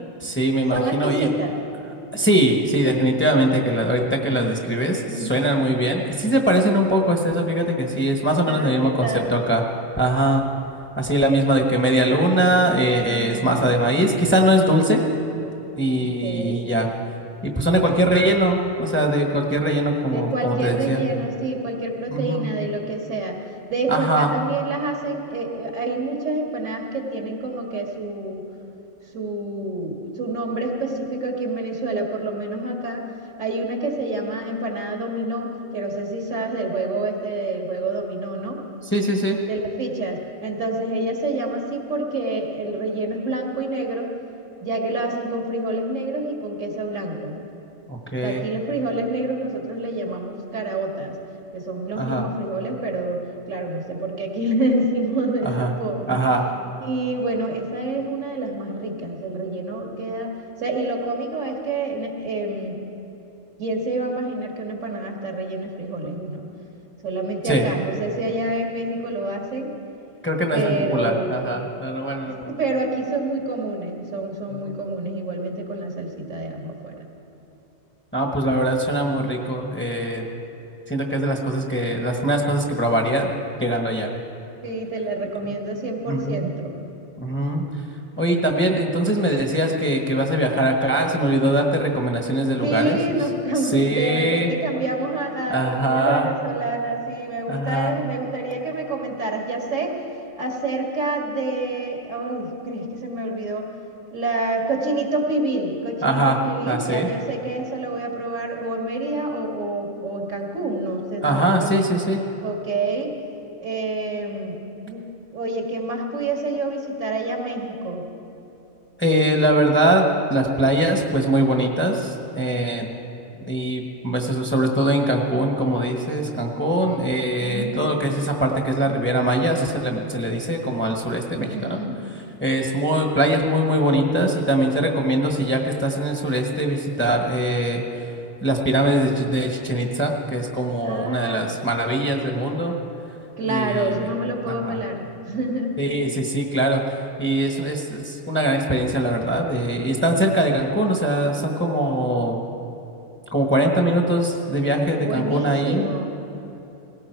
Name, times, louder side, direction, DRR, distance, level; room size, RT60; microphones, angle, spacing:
voice 1, 0.2-1.3 2.1-9.6 10.0-10.4 11.0-15.0 15.8-16.9 17.4-21.0 22.1-22.5 23.9-24.3 38.9-39.4 47.9-48.5 51.9-52.3 55.4-55.7 56.1-56.5 67.4-67.6 70.2-72.5 74.5-74.7 78.1-80.2 80.9-83.3 83.6-84.1 86.1-86.5 87.2-87.6 88.2-93.2 93.7-94.5 95.5-96.3 97.5-98.0 106.0-106.4 106.7-107.1 111.2-112.2 119.0-120.0 120.3-122.9 123.4-131.8 132.4-138.1 138.4-142.8 143.5-144.1 144.5-144.8 145.8-152.4 153.3-156.0, right 1 dB, 10° left, 2 dB, 1.2 m, -21 dB
voice 2, 0.7-1.6 4.3-4.5 5.1-5.4 8.4-9.4 13.1-13.6 16.0-16.7 20.1-23.4 23.7-28.4 29.1-33.1 33.4-38.6 39.5-44.1 44.6-47.4 48.2-51.2 51.5-56.2 56.8-62.8 63.6-66.5 67.0-69.7 70.5-71.4 72.3-77.0 84.6-86.8 92.6-100.0 100.4-103.7 104.1-111.9 112.4-113.2 113.6-118.1 127.4-127.9 131.4-132.0 140.8-141.6 143.4-145.8 154.9-156.1, right 2 dB, 75° right, 1 dB, 2.3 m, -27 dB
18.5 x 16.5 x 4.6 m, 3.0 s
omnidirectional pair, 1.3 m